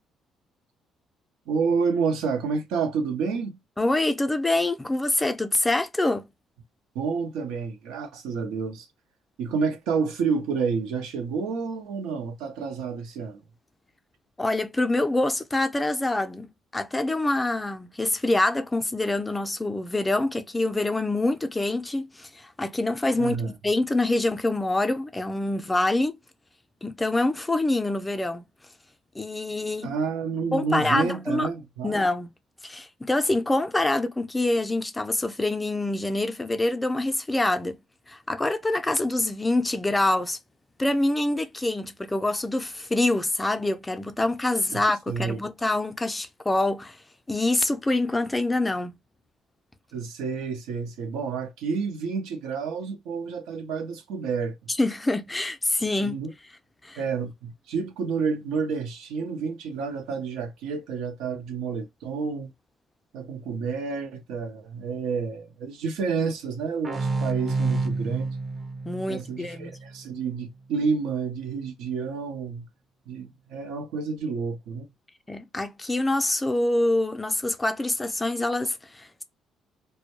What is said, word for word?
Oi, moça, como é que tá? Tudo bem? Oi, tudo bem? Com você, tudo certo? Bom também, graças a Deus. E como é que tá o frio por aí? Já chegou ou não? Tá atrasado esse ano? Olha, pro meu gosto tá atrasado. Até deu uma resfriada considerando o nosso verão, que aqui o verão é muito quente. Aqui não faz muito Aham. vento na região que eu moro, é um vale, então é um forninho no verão. E Ah, não, não comparado com... venta, no- né? Vale. Não. Então, assim, comparado com o que a gente estava sofrendo em janeiro, fevereiro, deu uma resfriada. Agora tá na casa dos vinte graus. Pra mim ainda é quente, porque eu gosto do frio, sabe? Eu quero botar um casaco, eu quero Sei, botar um cachecol. E isso, por enquanto, ainda não. sei, sei, sei. Bom, aqui vinte graus, o povo já tá debaixo das cobertas. Sim. É, típico nor- nordestino, vinte graus já tá de jaqueta, já tá de moletom, tá com coberta. É, as diferenças, né? O nosso país que é muito grande. Muito Essa grande. diferença de, de clima, de região, de- é uma coisa de louco, né? Aqui o nosso, nossas quatro estações, elas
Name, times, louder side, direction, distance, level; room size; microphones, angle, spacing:
voice 1, 1.5-3.6 6.9-8.9 9.4-13.4 23.2-23.5 29.8-32.0 44.7-44.8 45.1-45.4 49.9-54.6 56.0-56.3 57.0-62.5 63.1-68.4 69.1-72.7 73.1-74.9, right 5 dB, 85° right, 0.6 m, -29 dB
voice 2, 3.8-6.3 14.4-26.2 26.8-28.5 29.2-29.9 30.5-31.5 31.8-32.3 32.6-37.8 38.1-40.4 40.8-47.0 47.3-48.9 54.8-56.2 56.8-57.0 68.8-69.7 75.3-79.2, left 2 dB, 15° left, 0.4 m, -25 dB
sound 1, 66.8-70.3, right 3 dB, 35° right, 0.5 m, -29 dB
2.2 x 2.1 x 2.8 m
supercardioid pair, 75°, 0 cm